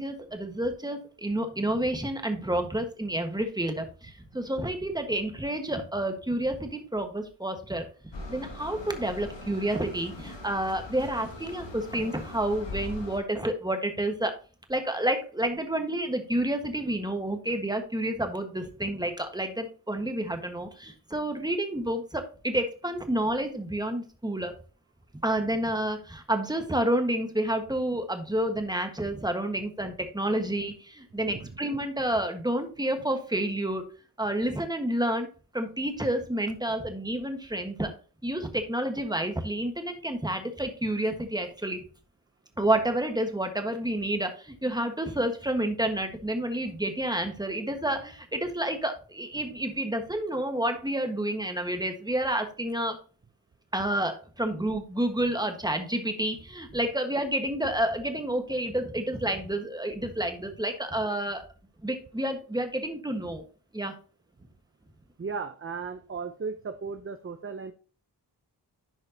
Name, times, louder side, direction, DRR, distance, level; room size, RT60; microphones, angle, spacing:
voice 1, 0.0-7.9 8.3-14.3 14.7-24.5 25.2-33.8 34.2-35.3 35.5-37.9 38.2-41.8 42.6-53.0 53.7-61.4 61.8-63.4 63.7-63.9, right 1 dB, 10° right, 6 dB, 1.4 m, -29 dB
sound 1, 8.1-13.2, left 2 dB, 85° left, 1.6 m, -41 dB
voice 2, 65.2-67.7, right 5 dB, 30° right, 9 dB, 0.6 m, -36 dB
11.0 x 5.0 x 2.8 m, 0.37 s
wide cardioid pair, 55°, 42 cm